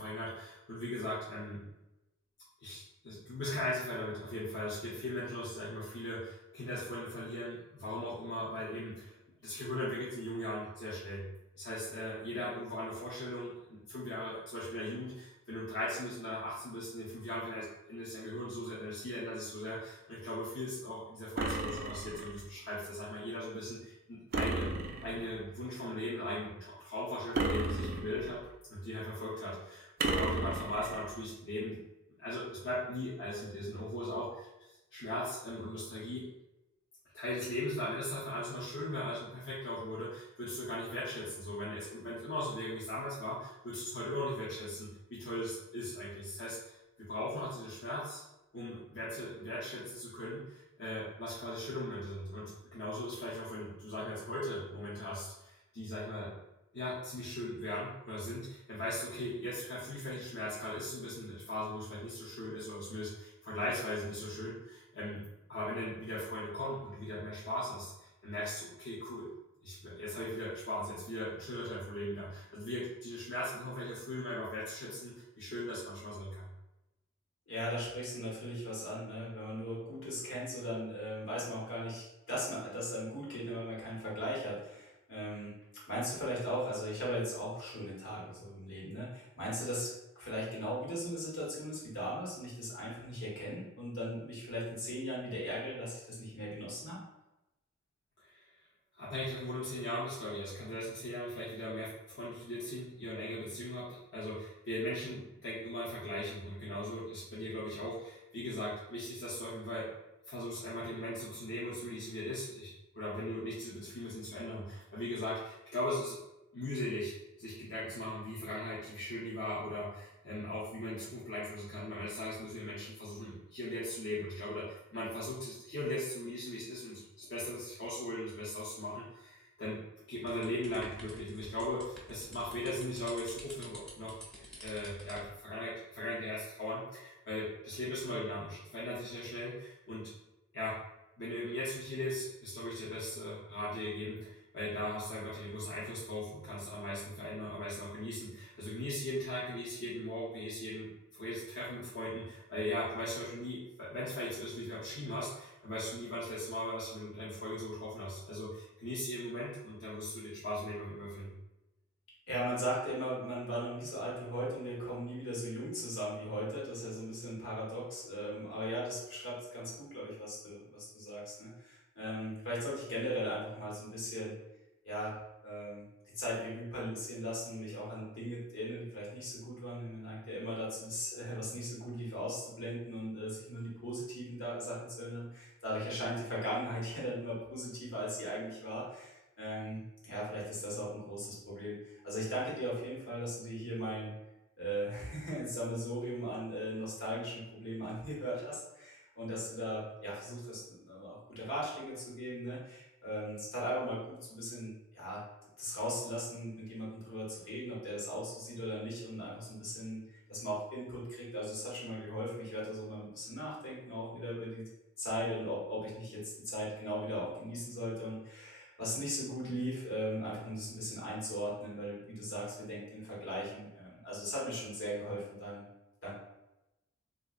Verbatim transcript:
verhindert. Und wie gesagt, ähm, ich, das, du bist kein Einzelfall damit, auf jeden Fall. Es gibt viele Menschen aus, sag ich mal, viele Kindheitsfreunde verlieren, warum auch immer, weil eben das Gehirn entwickelt sich in jungen Jahren sehr schnell. Das heißt, äh, jeder hat irgendwo eine Vorstellung, fünf Jahre, zum Beispiel in der Jugend, wenn du dreizehn bist und dann achtzehn bist, in den fünf Jahren ist dein Gehirn so sehr, das Ziel ändert sich so sehr. Und ich glaube, viel ist auch in dieser Vorstellung schon passiert, so wie du es beschreibst, dass einmal jeder so ein bisschen einen eigenen Wunsch vom Leben, einen Traumvorstellung vom Leben sich gebildet hat und die halt verfolgt hat. Und auch manchmal war es natürlich Leben. Also es bleibt nie alles in diesem, obwohl es auch Schmerz ähm, und Nostalgie Teil des Lebens war. Wenn das dann alles mal schön wäre, alles perfekt laufen würde, würdest du gar nicht wertschätzen. So, wenn es wenn es immer so wäre, wie es damals war, würdest du es heute immer noch nicht wertschätzen, wie toll es ist eigentlich. Das heißt, wir brauchen auch diesen Schmerz, um Werte wertschätzen zu können, äh, was quasi schöne Momente sind. Und genauso ist es vielleicht auch, wenn du, sagen wir jetzt, heute Momente hast, die, sag ich mal, ja, ziemlich schön werden oder sind, dann weißt du, okay, jetzt fühle ich vielleicht Schmerz, gerade ist es ein bisschen eine Phase, wo es vielleicht nicht so schön ist, oder zumindest vergleichsweise nicht so schön. Ähm, aber wenn dann wieder Freunde kommen und wieder mehr Spaß hast, dann merkst du, okay, cool, ich, jetzt habe ich wieder Spaß, jetzt wieder ein schöner Teil vom Leben da. Also wir, diese Schmerzen kann man vielleicht erfüllen, einfach wertzuschätzen, wie schön das manchmal sein kann. Ja, da sprichst du natürlich was an, ne? Wenn man nur Gutes kennt, so dann ähm, weiß man auch gar nicht, dass man, dass es einem gut geht, wenn man keinen Vergleich hat. Ähm, meinst du vielleicht auch, also ich habe jetzt auch schöne Tage so im Leben, ne? Meinst du, dass vielleicht genau wieder so eine Situation ist wie damals und ich das einfach nicht erkenne und dann mich vielleicht in zehn Jahren wieder ärgere, dass ich das nicht mehr genossen habe? Abhängig von wo du in zehn Jahren bist, glaube ich. Es kann sein, dass in zehn Jahren vielleicht wieder mehr Freunde zu dir ziehen, ihr eine enge Beziehung habt. Also wir Menschen denken immer an Vergleichen und genauso ist es bei dir, glaube ich, auch. Wie gesagt, wichtig ist, dass du auf jeden Fall versuchst, einmal den Moment so zu nehmen und zu genießen, wie er ist. Ich, oder wenn du nicht zufrieden bist, ihn zu ändern. Weil wie gesagt, ich glaube, es ist mühselig, sich Gedanken zu machen, wie die Vergangenheit, wie schön die war oder ähm, auch wie man die Zukunft beeinflussen kann. Weil eines Tages müssen wir Menschen versuchen, hier und jetzt zu leben. Und ich glaube, man versucht es hier und jetzt zu genießen, wie es ist und das Beste sich rauszuholen und das Beste auszumachen, dann geht man sein Leben lang glücklich. Und ich glaube, es macht weder Sinn, sich darüber Zukunft noch äh, ja, Vergangenheit, Vergangenheit herz trauern, weil das Leben ist immer dynamisch, verändert sich sehr schnell und ja, wenn du eben jetzt nicht hier lebst, ist, glaube ich, der beste Rat dir gegeben, weil da hast du einfach den großen Einfluss drauf und kannst am meisten verändern, am meisten auch genießen. Also genieß jeden Tag, genieß jeden Morgen, genieß jeden jedes Treffen mit Freunden, weil ja, du weißt heute nie, wenn es vielleicht so ist, wie du beschrieben hast, dann weißt du nie, wann das letzte Mal war, dass du mit deinen Freunden so getroffen hast. Also genieß jeden Moment und dann wirst du den Spaß im Leben überfinden. Ja, man sagt ja immer, man war noch nie so alt wie heute und wir kommen nie wieder so jung zusammen wie heute. Das ist ja so ein bisschen paradox. Ähm, aber ja, das beschreibt ganz gut, glaube ich, was du, was du sagst. Ne? Ähm, vielleicht sollte ich generell einfach mal so ein bisschen, ja, ähm, die Zeit Revue passieren lassen und mich auch an Dinge erinnern, die vielleicht nicht so gut waren. Man neigt ja immer dazu, das, äh, was nicht so gut lief, auszublenden und äh, sich nur die positiven Sachen zu erinnern. Dadurch erscheint die Vergangenheit ja dann immer positiver, als sie eigentlich war. Ähm, ja, vielleicht ist das auch ein großes Problem. Also ich danke dir auf jeden Fall, dass du dir hier mein äh, Sammelsurium an äh, nostalgischen Problemen angehört hast und dass du da ja, versucht hast, aber auch gute Ratschläge zu geben. Ne? Ähm, es tat einfach mal gut, so ein bisschen ja, das rauszulassen, mit jemandem drüber zu reden, ob der das auch so sieht oder nicht und einfach so ein bisschen, dass man auch Input kriegt. Also es hat schon mal geholfen. Ich werde so mal ein bisschen nachdenken, auch wieder über die Zeit und ob, ob ich nicht jetzt die Zeit genau wieder auch genießen sollte und was nicht so gut lief, ähm, einfach um das ein bisschen einzuordnen, weil, wie du sagst, wir denken in Vergleichen. Ähm, also es hat mir schon sehr geholfen. Dann, danke.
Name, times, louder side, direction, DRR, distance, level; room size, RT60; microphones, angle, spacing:
voice 1, 0.0-1.6 2.6-9.1 9.4-11.3 11.6-31.8 32.2-36.3 37.1-48.2 48.5-56.3 56.7-65.2 65.5-69.3 69.6-76.5 98.3-98.4 99.0-109.9 110.3-116.2 116.5-129.8 130.1-140.1 140.5-140.8 141.2-161.3, left 1 dB, 65° left, -9 dB, 0.8 m, -39 dB
sound 1, 21.4-22.4 24.3-25.4 27.3-28.5 30.0-31.1, right 2 dB, 50° right, 0.3 m, -34 dB
voice 2, 77.5-85.6 85.9-97.0 162.3-174.3 174.8-175.2 175.4-175.8 176.1-194.1 194.6-205.2 205.6-214.6 215.0-225.6 226.0-226.1, equal, 85° left, -6 dB, 1.5 m, -38 dB
sound 2, 130.3-135.3, equal, 5° left, 0.7 m, -49 dB
3.7 x 2.7 x 2.4 m, 0.92 s
head